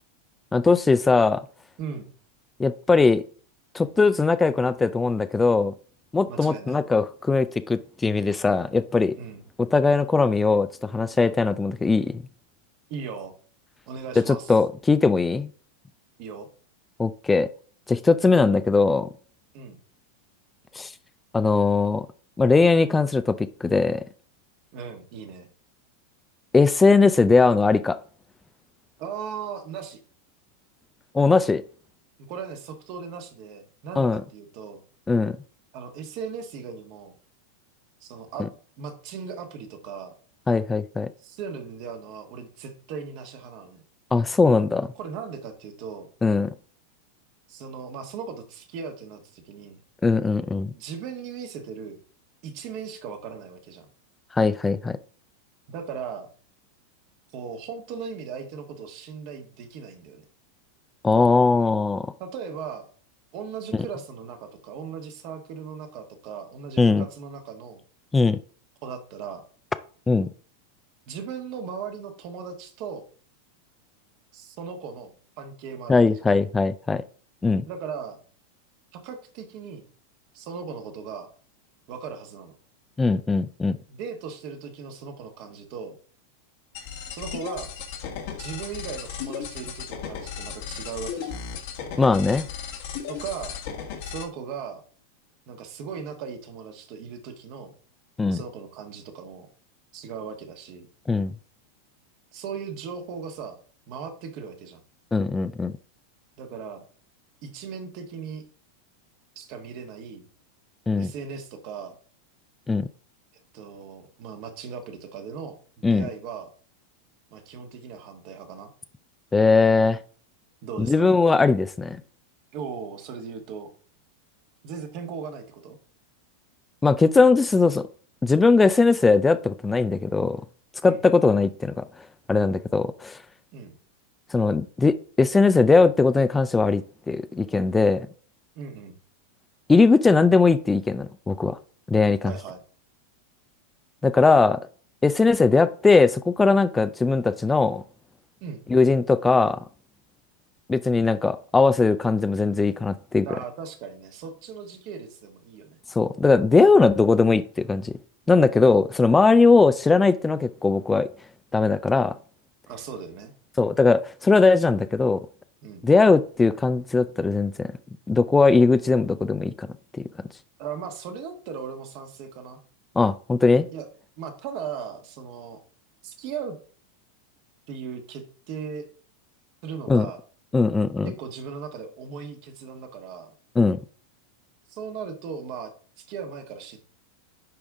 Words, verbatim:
あトッシーさ、うん。やっぱり、ちょっとずつ仲良くなってると思うんだけど、もっともっと間違いない。仲を含めていくっていう意味でさ、やっぱり、うん。お互いの好みをちょっと話し合いたいなと思うんだけど、いい？いいよ。お願いじゃあちょっします。と聞いてもいい？ いいよ。OK。じゃあ一つ目なんだけど、うん。あのーまあ、恋愛に関するトピックで、うん。いいね。エスエヌエス で出会うのありか？あー、なし。お、なし？これはね、即答でなしで、なんでかってうん、いうと、うん、あの、エスエヌエス 以外にも、その、あ、うん。マッチングアプリとか、はいはいはい。そういうのに出会うのは、俺絶対になし派なのね。あ、そうなんだ。これなんでかっていうと、うん、その、まあ、その子と付き合うってなった時に、うん、うん、うん。自分に見せてる一面しかわからないわけじゃん。はいはいはい。だから、こう、本当の意味で相手のことを信頼できないんだよね。ああ、例えば、同じクラうん、スの中とか、同じサークルの中とか、同じうん、部活の中のうん、子だったら、うん。自分の周りの友達とその子の関係もあるわけじゃん。はいはいはいはい。うん。だから、多角的にその子のことがわかるはずなの。うん、うん、うん。デートしてる時のその子の感じと、その子が自分以外の友達といる時の感じってまた違うわけじゃん。まあね。とか、その子がなんかすごい仲いい友達といる時のうん、その子の感じとかも違うわけだし、うん、そういう情報がさ、回ってくるわけじゃん。うん、うん、うん。だから、一面的にしか見れない うん、エスエヌエス とか、うん、えっと、まあ、マッチングアプリとかでの出うん。会いは、まあ、基本的には反対派かな。えー、自どうですか？分はありですね。おおー、それで言うと、全然天候がないってこと？まあ結論としてそうそう。自分が エスエヌエス で出会ったことないんだけど、使っうん、たことがないっていうのがあれなんだけど、うん、その、で、エスエヌエス で出会うってことに関してはありっていう意見で、うん、うん。入り口は何でもいいっていう意見なの、僕は。恋愛に関して。はいはだから、エスエヌエス で出会って、そこからなんか自分たちのい。うん。友人とか、別になんか合わせる感じでも全然いいかなっていうぐらい。ああ、確かにね。そっちの時系列でもいいよね。そう。だから出会うのはどこでもいいっていう感じ。なんだけど、その周りを知らないっていうのは結構僕はダメだから、あ、そうだよね。そう。だからそれは大事なんだけど、うん。出会うっていう感じだったら全然、どこは入り口でもどこでもいいかなっていう感じ。あ、まあ、それだったら俺も賛成かな。あ、本当に？いや、まあ、ただ、その、付き合うっていう決定するのうん。が、うんうんうん。結構自分の中で重い決断だから、うん。そうなると、まあ、付き合う前から知っ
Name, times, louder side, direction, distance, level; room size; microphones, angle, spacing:
voice 1, 0.5-1.4 2.6-3.2 3.7-5.7 6.1-9.1 9.6-12.2 14.2-15.5 17.0-17.5 17.9-19.1 20.8-20.9 21.3-22.1 22.4-24.0 26.5-28.0 31.1-31.6 34.0-34.2 35.1-35.4 40.5-41.1 44.1-44.9 46.2-46.5 50.0-50.7 54.3-55.0 61.0-62.1 66.8-67.0 68.1-68.4 70.1-70.3 75.9-77.0 77.4-77.6 83.0-83.8 92.0-92.5 98.2-98.4 101.1-101.3 105.1-105.7 110.9-111.1 112.7-112.9 115.8-116.1 119.3-120.0 120.8-122.0 126.8-127.8 128.2-130.4 130.8-131.8 132.3-133.2 134.3-138.1 139.7-141.6 141.9-142.3 144.0-144.6 145.0-147.8 148.7-149.6 150.7-153.3 156.0-157.9 158.3-161.1 161.5-162.2 163.6-165.2 165.8-167.7 168.1-169.7 173.0-173.7 179.9-180.1 180.5-181.1 183.6-183.8, left 4 dB, 15° left, 0.4 m, -20 dB
voice 2, 1.8-2.1 6.3-6.8 9.2-9.4 12.9-13.3 13.9-14.6 16.2-16.5 19.5-19.8 24.7-25.5 29.0-30.0 32.2-34.8 35.7-37.2 38.0-38.5 38.8-40.1 41.2-43.8 44.9-46.1 47.5-49.8 50.7-52.0 52.4-53.9 55.7-56.3 57.3-60.2 62.2-62.9 63.3-67.8 68.8-69.4 71.1-73.1 74.3-76.3 77.7-78.2 78.9-79.9 80.3-81.3 81.9-82.5 83.9-86.0 87.1-87.8 88.4-91.4 93.1-93.6 94.0-94.8 95.5-97.7 98.3-99.5 99.9-100.9 102.3-103.6 103.9-104.8 106.4-106.8 107.4-108.4 109.3-110.3 111.0-112.0 113.5-116.5 117.3-118.7 120.6-121.1 122.5-123.7 124.6-125.8 130.8-131.0 133.5-133.8 138.5-139.0 142.2-142.6 148.4-148.6 153.2-155.8 162.7-163.3 165.6-165.9 170.6-172.6 173.7-173.9 174.2-175.6 176.0-176.6 177.7-178.9 179.6-180.2 181.0-183.3 184.7-185.7 186.0-186.9, right 6 dB, 55° right, 1.5 m, -37 dB
sound 1, 86.7-94.2, left 7 dB, 65° left, 1.7 m, -35 dB
10.0 x 3.5 x 3.7 m
hypercardioid pair, 105°, 0 cm